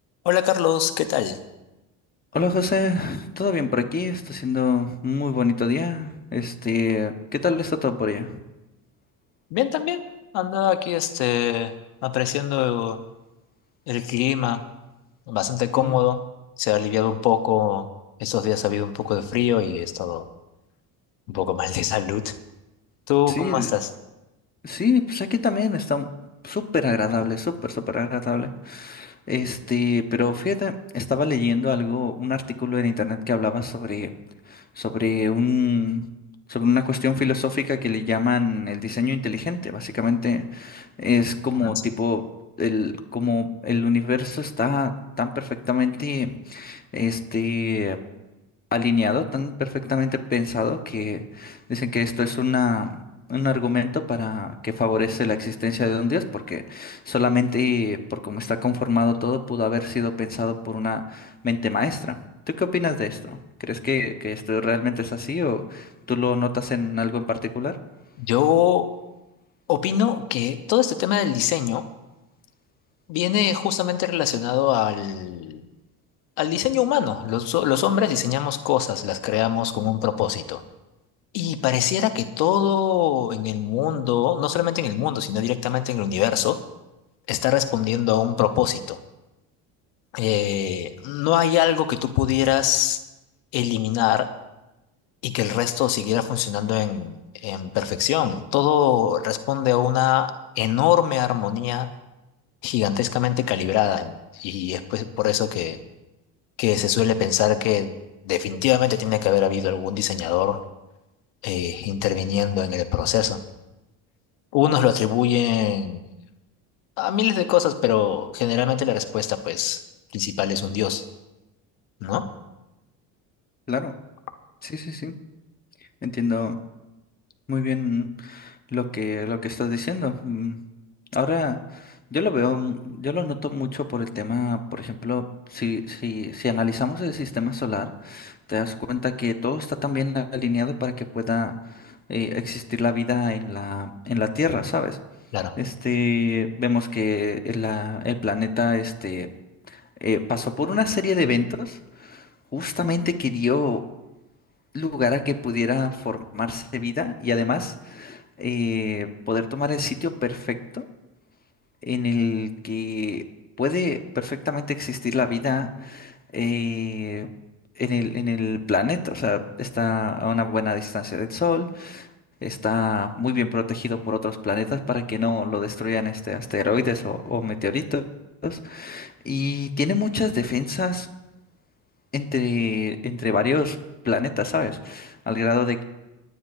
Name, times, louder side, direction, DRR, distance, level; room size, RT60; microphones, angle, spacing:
voice 1, 0.2-1.4 9.5-10.0 10.3-11.7 12.0-13.0 13.9-14.6 15.3-16.2 16.6-17.9 18.2-20.2 21.3-22.3 23.1-23.9 41.6-41.7 68.2-68.9 69.7-71.8 73.1-75.6 76.4-80.6 81.3-86.6 87.3-89.0 90.1-93.0 93.5-94.3 95.2-101.9 102.6-105.8 106.6-108.0 108.2-110.6 111.4-113.4 114.5-116.0 117.0-119.8 120.1-121.0 122.0-122.3 145.3-145.5, left 12 dB, 80° left, 9 dB, 1.0 m, -23 dB
voice 2, 2.3-8.4 15.7-16.0 23.3-23.7 24.6-26.1 26.4-34.1 34.5-36.0 36.5-42.3 42.6-44.9 45.2-48.0 48.7-53.0 53.3-67.8 123.7-123.9 124.6-125.1 126.0-126.6 127.5-130.6 131.1-145.0 145.6-149.3 149.7-153.8 154.7-160.8 161.8-163.2 163.6-167.3 167.8-172.1 172.4-178.0 178.4-181.1 182.1-183.8 184.0-185.8, left 5 dB, 20° left, 7 dB, 1.1 m, -25 dB
26.5 x 9.6 x 2.6 m, 0.99 s
supercardioid pair, 90°, 42 cm